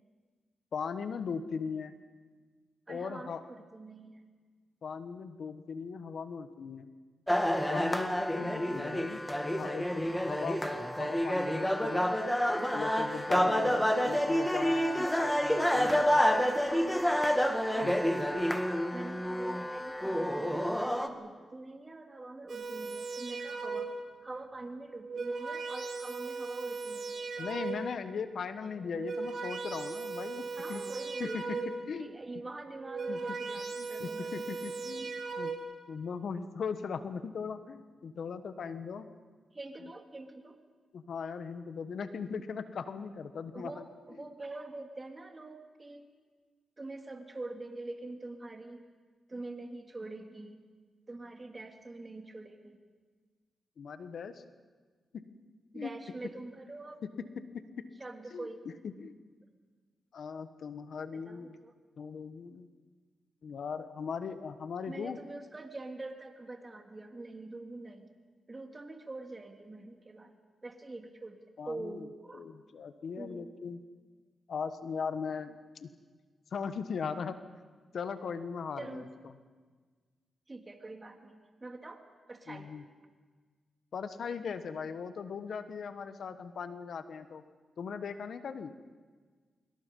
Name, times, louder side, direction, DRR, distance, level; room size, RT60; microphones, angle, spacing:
voice 1, 0.7-1.9 2.9-3.4 4.8-6.9 7.7-9.2 9.6-10.6 11.0-12.0 12.7-16.2 17.8-18.0 27.4-30.8 31.2-31.4 31.9-32.1 33.1-33.2 33.8-35.0 35.4-35.5 35.9-39.1 39.8-39.9 40.9-43.7 53.8-54.4 55.1-55.2 55.7-55.9 57.3-57.8 58.3-58.5 58.8-59.1 60.1-62.7 63.4-65.2 71.6-72.1 72.3-73.8 74.5-75.5 75.8-75.9 76.5-77.4 77.9-79.1 82.5-82.8 83.9-87.4 87.8-88.7, left 6 dB, 70° left, 10 dB, 1.3 m, -39 dB
voice 2, 2.9-4.2 8.4-8.9 15.0-18.7 18.9-23.9 24.2-27.5 27.7-27.8 30.5-34.3 34.9-35.1 39.5-40.6 43.5-46.1 46.8-48.8 49.3-50.6 51.1-52.8 55.7-57.0 58.0-58.6 61.1-61.7 64.9-68.1 68.5-70.3 70.6-71.4 71.6-72.4 73.2-73.5 78.8-79.1 80.5-82.7, right 2 dB, 30° right, 4 dB, 2.9 m, -45 dB
sound 1, 7.3-21.1, equal, 5° left, 2.0 m, -29 dB
sound 2, 22.5-24.1 24.9-28.0 28.8-31.9 32.7-35.6, right 4 dB, 70° right, 5.0 m, -38 dB
26.0 x 23.5 x 5.5 m, 1.5 s
cardioid pair, 60°, 0 cm